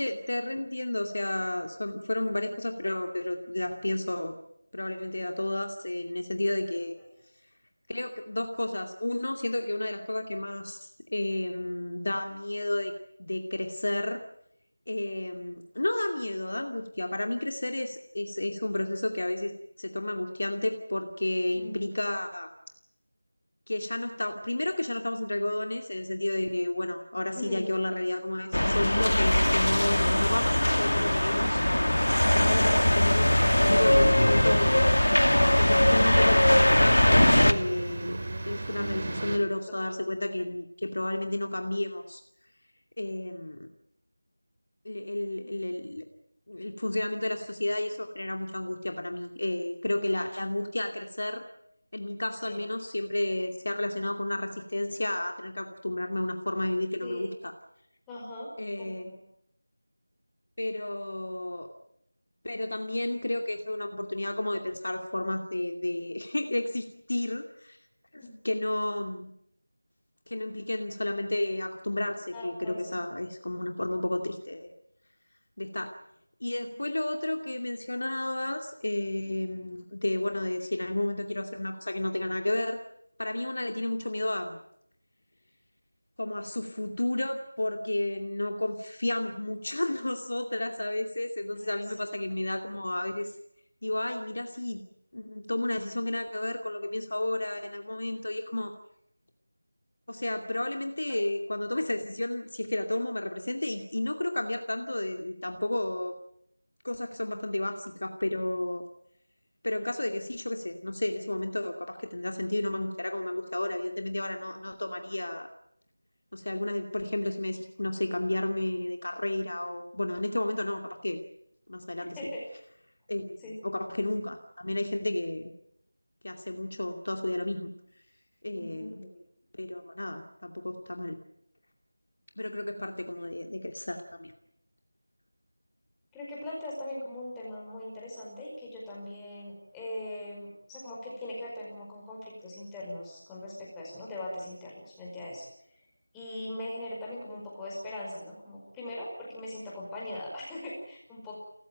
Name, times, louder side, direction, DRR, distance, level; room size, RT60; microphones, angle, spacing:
voice 1, 0.0-4.4 4.7-7.0 7.9-12.9 13.2-14.2 14.9-19.5 19.8-22.5 23.7-31.6 32.2-34.9 35.6-38.2 38.4-42.2 43.0-43.7 44.8-46.1 46.5-51.4 51.9-57.5 58.6-59.1 60.6-61.7 62.4-67.8 68.1-69.3 70.3-74.7 75.6-75.9 76.4-82.8 83.2-84.6 86.2-93.3 93.8-94.8 95.1-98.8 100.1-106.1 106.8-108.8 109.6-115.5 116.3-121.2 121.7-122.2 123.1-123.4 123.6-125.5 126.2-127.7 128.4-129.1 129.6-131.2 132.4-134.3, left 1 dB, 50° left, 5 dB, 2.5 m, -32 dB
voice 2, 21.5-21.9 27.3-27.6 29.1-29.5 31.8-31.9 52.4-52.6 57.0-57.3 58.1-58.5 58.8-59.2 68.2-68.3 72.3-73.0 91.5-91.8 122.1-122.4 123.4-123.6 128.5-129.1 136.1-145.4 145.7-145.8 146.1-151.4, left 1 dB, 5° left, -5 dB, 5.1 m, -40 dB
sound 1, 28.5-37.5, left 1 dB, 70° left, 2.3 m, -21 dB
sound 2, 31.9-39.4, right 2 dB, 35° right, 3.0 m, -37 dB
30.0 x 14.5 x 9.2 m, 0.73 s
figure-of-eight pair, 170°, 0 cm